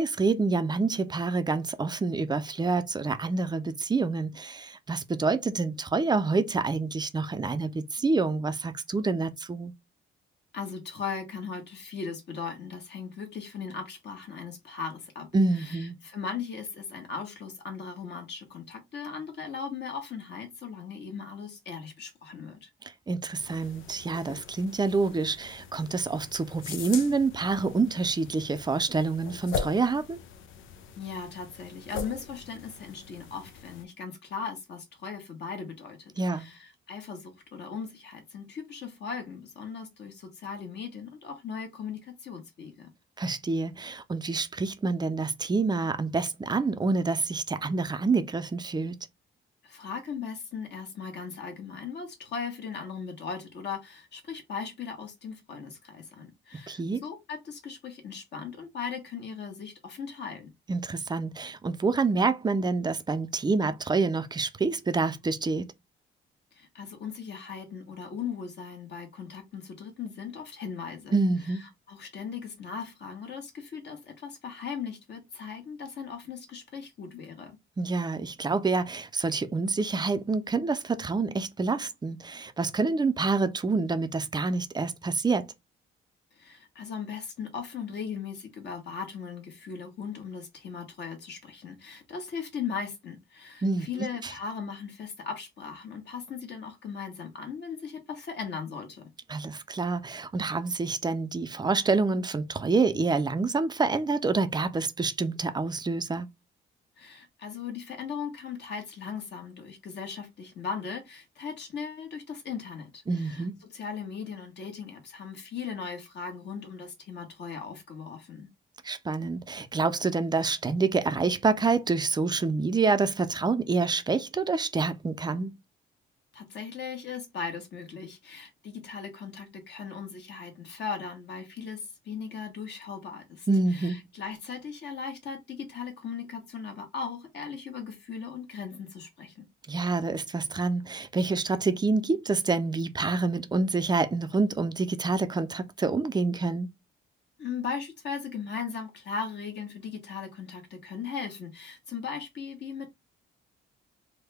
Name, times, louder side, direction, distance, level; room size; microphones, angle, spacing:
voice 1, 0.0-9.7 15.3-16.0 22.8-30.2 36.2-36.5 43.2-49.0 56.7-57.0 60.7-65.7 71.1-71.6 77.8-85.5 93.6-94.3 99.3-106.3 113.1-113.6 118.8-125.5 133.5-134.0 139.7-146.7, right 3 dB, 20° right, 0.5 m, -27 dB
voice 2, 10.5-15.3 15.5-22.7 31.0-42.9 49.6-60.5 66.5-71.2 71.9-77.6 86.4-99.1 107.0-118.5 126.3-139.5 147.4-152.9, left 6 dB, 60° left, 1.3 m, -38 dB
sound 1, 23.4-33.8, left 6 dB, 85° left, 0.5 m, -41 dB
3.6 x 2.2 x 3.3 m
cardioid pair, 90°, 20 cm